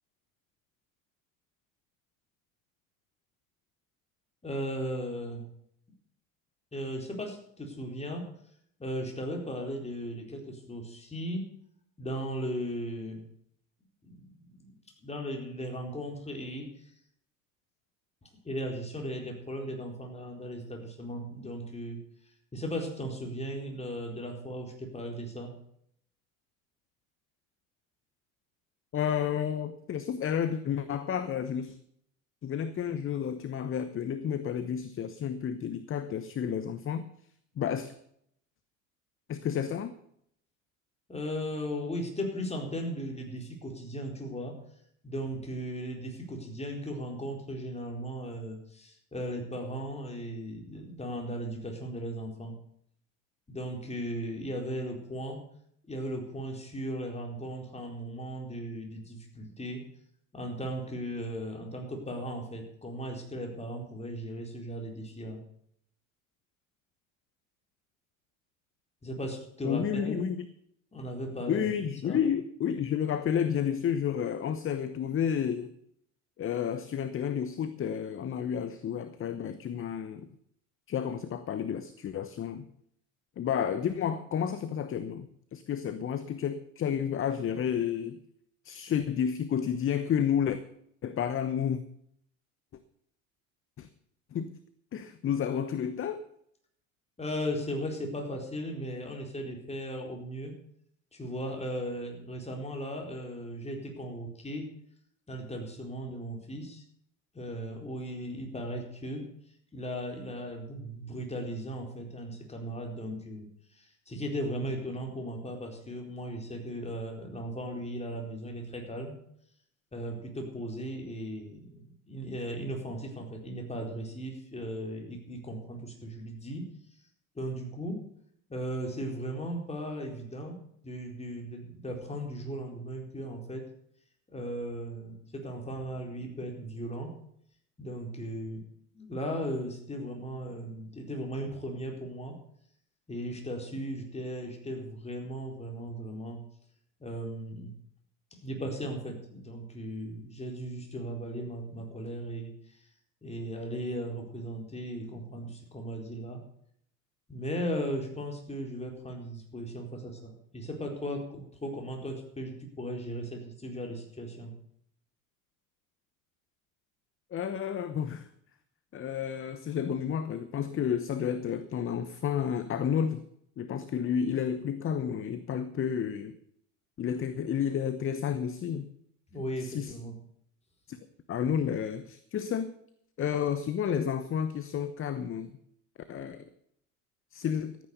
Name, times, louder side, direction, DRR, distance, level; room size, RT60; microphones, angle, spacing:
voice 1, 4.4-5.5 6.7-8.3 8.8-11.5 12.0-13.3 14.0-14.7 15.0-16.7 18.2-22.0 22.5-25.5 41.1-44.6 45.0-52.5 53.5-55.4 55.9-59.9 60.3-65.4 69.0-70.3 70.9-71.7 72.0-72.2 97.2-100.5 101.1-104.7 105.3-106.8 107.3-109.3 109.7-119.2 119.9-126.7 127.3-128.1 128.5-133.6 134.3-137.2 137.8-138.6 138.9-142.4 143.1-146.4 147.0-147.7 148.3-152.5 153.2-156.4 157.3-164.5 179.3-180.1, equal, 15° left, 2 dB, 4.2 m, -37 dB
voice 2, 28.9-31.8 32.4-37.1 37.6-37.9 39.3-39.9 69.6-70.5 71.5-75.7 76.4-80.3 80.9-82.7 83.4-88.2 88.6-90.6 91.0-91.8 93.8-93.9 94.3-94.6 94.9-96.2 167.3-168.3 168.9-173.2 173.6-176.4 177.0-178.9 179.6-179.9 180.9-181.0 181.3-182.7 183.2-185.5 186.1-186.4 187.3-187.8, left 8 dB, 30° left, 12 dB, 1.0 m, -31 dB
14.0 x 9.4 x 6.8 m, 0.69 s
hypercardioid pair, 75°, 41 cm